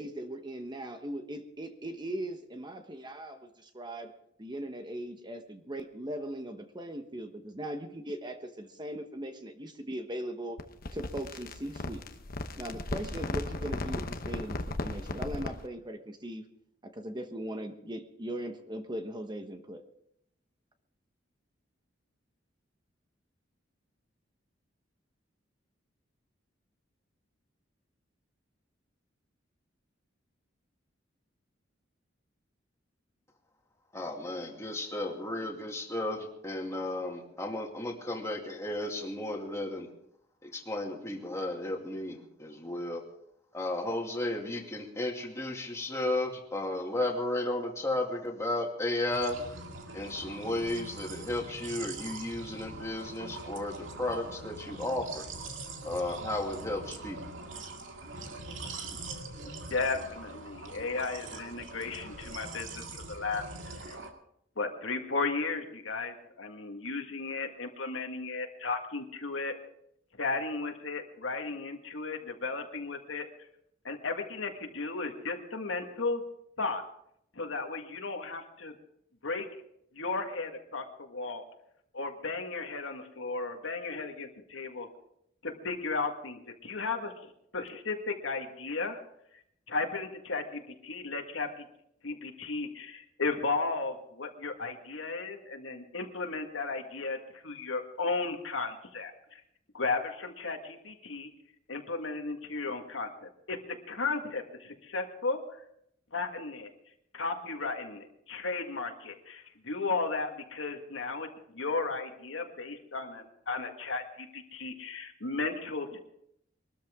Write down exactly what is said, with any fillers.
that we're in now, it it it it is, in my opinion, I always describe the internet age as the great leveling of the playing field, because now you can get access to the same information that used to be available to folks in C-suite. Now the question is what you're going to do with this data information. But I'll let my playing credit from Steve, because I definitely want to get your input and Jose's input. Oh man, good stuff, real good stuff. And um, I'm gonna I'm gonna come back and add some more to that and explain to people how it helped me as well. Uh, Jose, if you can introduce yourself, uh, elaborate on the topic about A I and some ways that it helps you or you use it in business, or the products that you offer, uh, how it helps people. Definitely. A I is an integration to my business for the last, what, three, four years, you guys. I mean, using it, implementing it, talking to it, chatting with it, writing into it, developing with it. And everything it could do is just a mental thought. So that way you don't have to break your head across the wall or bang your head on the floor or bang your head against the table to figure out things. If you have a specific idea, type it into ChatGPT, let ChatGPT evolve what your idea is, and then implement that idea to your own concept. Grab it from ChatGPT, implement it into your own concept. If the concept is successful, patent it, copyright it, trademark it, do all that, because now it's your idea based on a on a ChatGPT mental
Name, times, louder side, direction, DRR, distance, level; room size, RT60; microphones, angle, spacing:
voice 1, 0.0-4.1 4.4-10.6 10.9-12.0 12.6-16.4 16.8-19.8, right 1 dB, 25° right, 6 dB, 1.2 m, -39 dB
sound 1, 10.6-15.7, left 2 dB, 50° left, 1.0 m, -36 dB
voice 2, 33.9-39.9 40.4-43.0 43.5-49.4 49.9-55.3 55.8-57.2, left 1 dB, 15° left, 0 dB, 2.4 m, -34 dB
sound 2, 49.1-64.1, right 3 dB, 85° right, 2.1 m, -43 dB
voice 3, 59.7-64.0 64.6-69.5 70.2-73.3 73.8-76.2 76.6-76.8 77.3-78.7 79.2-79.5 79.9-81.4 81.9-84.9 85.4-89.0 89.7-91.7 92.0-99.4 99.7-101.3 101.7-103.6 103.9-105.6 106.1-106.7 107.1-116.0, left 3 dB, 85° left, 4 dB, 1.9 m, -35 dB
23.0 x 13.0 x 3.7 m, 0.73 s
head